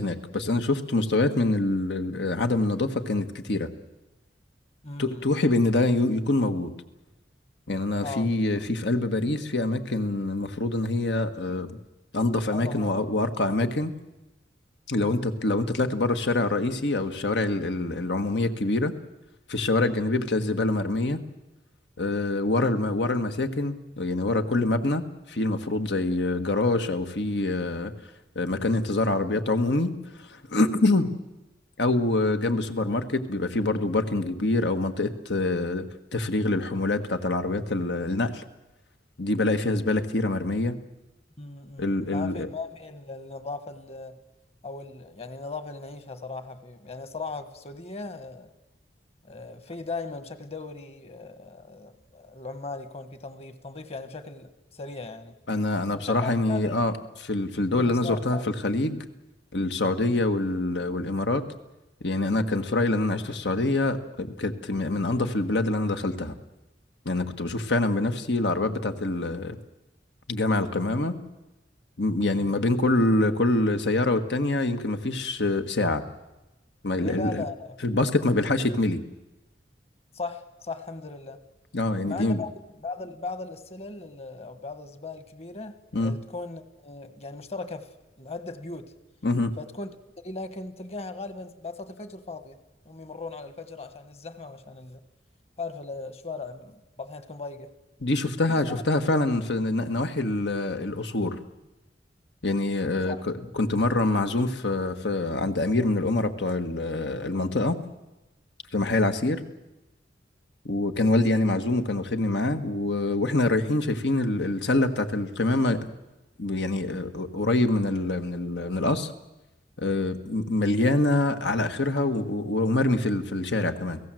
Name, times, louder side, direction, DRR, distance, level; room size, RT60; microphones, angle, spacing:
voice 1, 0.0-3.7 5.0-6.7 7.7-11.8 12.1-13.9 14.9-18.9 19.5-21.2 22.0-25.0 25.3-27.9 28.3-31.1 31.8-35.8 36.1-38.4 39.2-40.8 41.8-42.5 55.5-56.9 57.2-59.0 59.5-61.4 62.0-66.4 67.0-69.6 70.3-71.2 72.0-76.0 76.8-77.4 77.8-79.0 81.7-82.4 85.9-86.1 89.2-89.5 98.0-101.4 102.4-107.8 108.7-109.4 110.6-115.9 116.4-119.1 119.8-124.0, left 2 dB, 80° left, 7 dB, 1.6 m, -25 dB
voice 2, 4.8-5.3 8.0-8.3 12.5-13.0 15.0-15.3 41.4-44.2 44.6-48.5 49.2-55.3 55.9-56.8 57.7-58.5 60.0-60.2 72.3-72.6 77.0-77.7 80.1-81.4 82.0-82.5 82.8-87.9 88.2-88.9 89.6-89.9 90.2-92.6 92.8-95.0 95.6-97.7 98.5-98.8 103.0-103.3, left 3 dB, 35° left, 11 dB, 1.5 m, -38 dB
29.5 x 17.5 x 7.7 m, 1.0 s
head